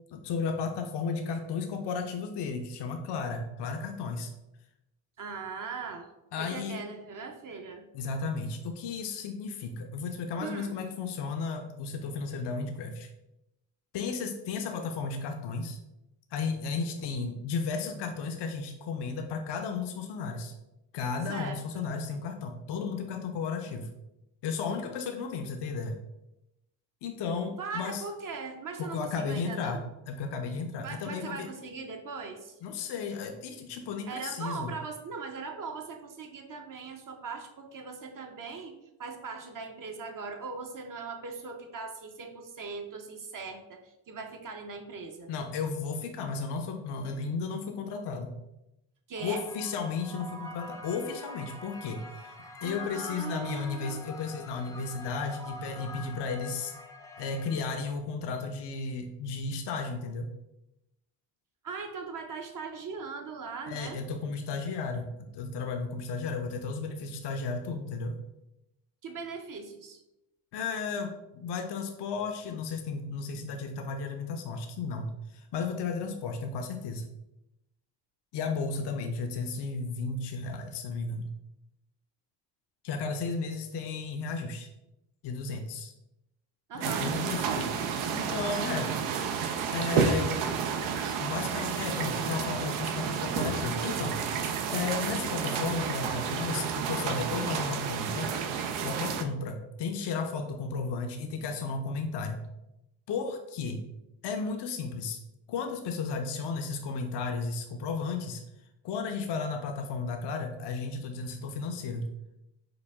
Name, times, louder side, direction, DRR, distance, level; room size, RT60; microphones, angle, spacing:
voice 1, 0.1-4.3 6.3-6.8 7.9-13.1 13.9-15.8 16.3-20.5 20.9-23.9 24.4-26.0 27.0-28.0 28.8-31.5 32.6-34.7 45.3-48.3 49.2-52.3 52.6-56.7 57.2-60.3 63.7-68.3 70.5-77.1 78.3-81.3 82.8-84.7 85.2-85.9 86.7-87.8 88.1-89.0 89.7-90.3 91.2-94.2 94.7-98.4 98.8-102.5 103.1-103.8 104.2-105.2 105.5-108.4 108.8-112.1, left 4 dB, 60° left, 5 dB, 0.6 m, -34 dB
voice 2, 5.2-6.1 6.4-7.8 10.4-10.8 21.3-21.9 27.6-29.8 30.8-32.6 34.1-45.3 49.1-49.5 52.6-54.0 61.6-64.0 69.0-70.0 86.7-87.1, right 5 dB, 45° right, 4 dB, 0.6 m, -40 dB
sound 1, 49.1-57.6, left 2 dB, 10° left, 0.4 m, -45 dB
Rain hitting the roof and running down the gutter..., 86.8-99.2, right 6 dB, 90° right, 0.5 m, -31 dB
4.9 x 2.0 x 3.4 m, 0.90 s
cardioid pair, 80°, 46 cm